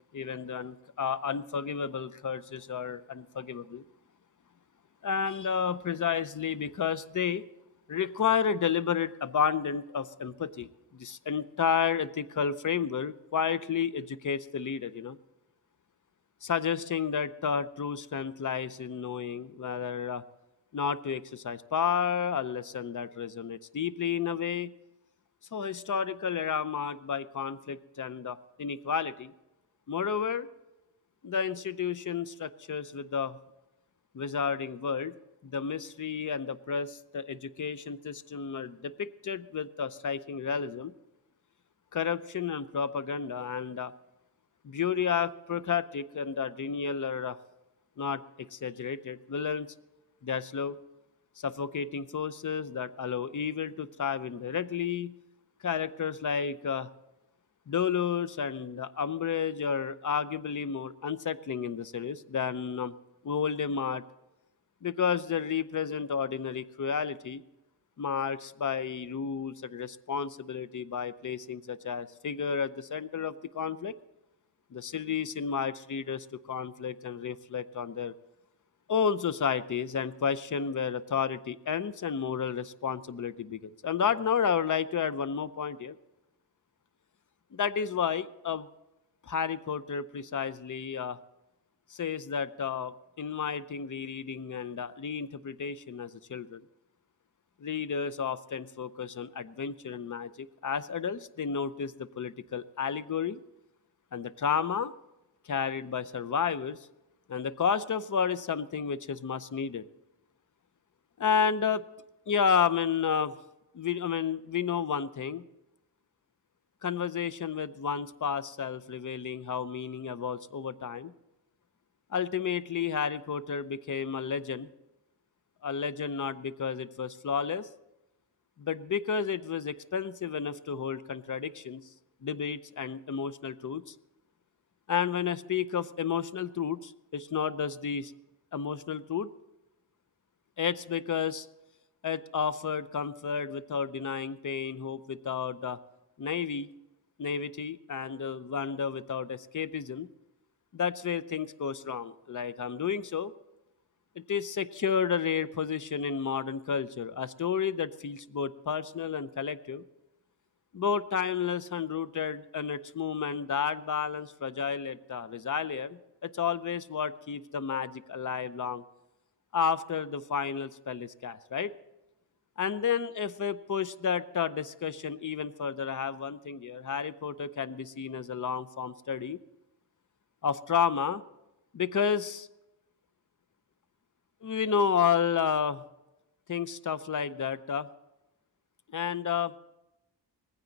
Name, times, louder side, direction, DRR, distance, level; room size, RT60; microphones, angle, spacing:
voice 1, 0.1-3.8 5.0-7.4 7.9-15.2 16.4-20.2 20.7-24.7 25.5-29.3 29.9-30.5 31.2-33.4 34.1-35.1 35.4-40.9 41.9-43.9 44.6-47.4 48.0-49.7 50.2-50.8 51.4-55.1 55.6-56.9 57.7-62.9 63.2-64.0 64.8-67.4 68.0-73.9 74.7-78.1 78.9-86.0 87.5-88.7 89.3-91.2 91.9-96.6 97.6-103.4 104.1-104.9 105.5-106.8 107.3-109.8 111.2-111.8 112.3-113.3 113.7-115.4 116.8-121.1 122.1-124.7 125.6-127.7 128.6-131.8 132.2-133.9 134.9-138.1 138.5-139.3 140.6-141.5 142.0-145.8 146.2-146.7 147.2-150.1 150.7-153.3 154.2-159.8 160.7-168.8 169.5-171.7 172.6-179.4 180.4-181.2 181.7-182.5 184.4-185.8 186.5-187.9 188.9-189.5, left 7 dB, 45° left, 14 dB, 0.6 m, -31 dB
19.0 x 15.5 x 4.0 m, 0.97 s
wide cardioid pair, 100°, 42 cm